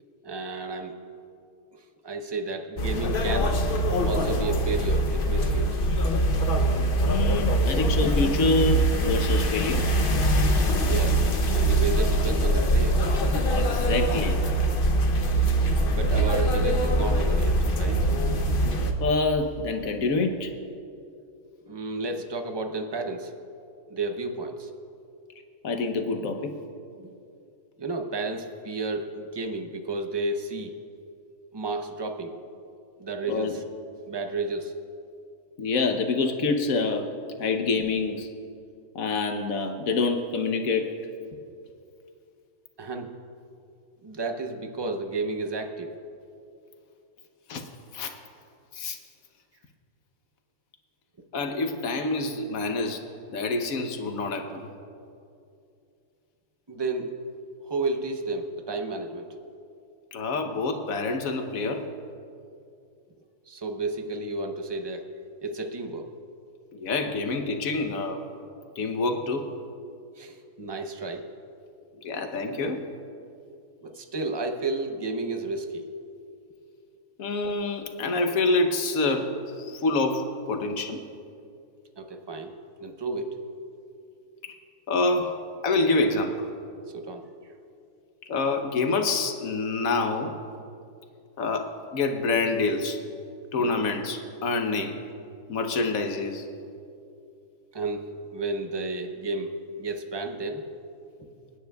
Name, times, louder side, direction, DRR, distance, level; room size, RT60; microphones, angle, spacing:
voice 1, 0.2-0.9 2.0-3.7 4.0-5.8 10.8-11.2 11.5-13.1 15.9-18.1 21.6-23.3 23.9-24.7 27.0-27.1 27.8-30.7 31.5-32.4 33.0-33.6 34.1-34.7 42.8-43.1 44.0-45.9 56.7-57.1 57.6-59.3 63.5-65.1 65.4-66.1 70.2-71.3 73.8-75.9 82.0-83.4 86.9-87.3 93.6-93.9 94.7-94.8 97.7-100.7, right 2 dB, 35° right, 5 dB, 0.4 m, -32 dB
sound 1, 2.8-18.9, right 1 dB, 45° left, 0.8 m, -23 dB
voice 2, 7.0-9.8 13.4-14.4 19.0-20.5 25.6-26.5 33.3-33.5 35.6-37.1 37.4-38.3 38.9-40.9 47.5-47.6 47.9-48.1 48.7-49.0 51.3-53.0 53.3-54.7 60.1-61.8 66.7-68.2 68.8-69.5 72.0-72.8 77.2-79.3 79.6-81.0 84.9-85.3 85.6-86.5 88.3-90.3 91.4-93.0 93.5-94.9 95.5-96.4, left 3 dB, 65° left, 5 dB, 1.3 m, -26 dB
27.0 x 9.5 x 2.3 m, 2.5 s
omnidirectional pair, 1.6 m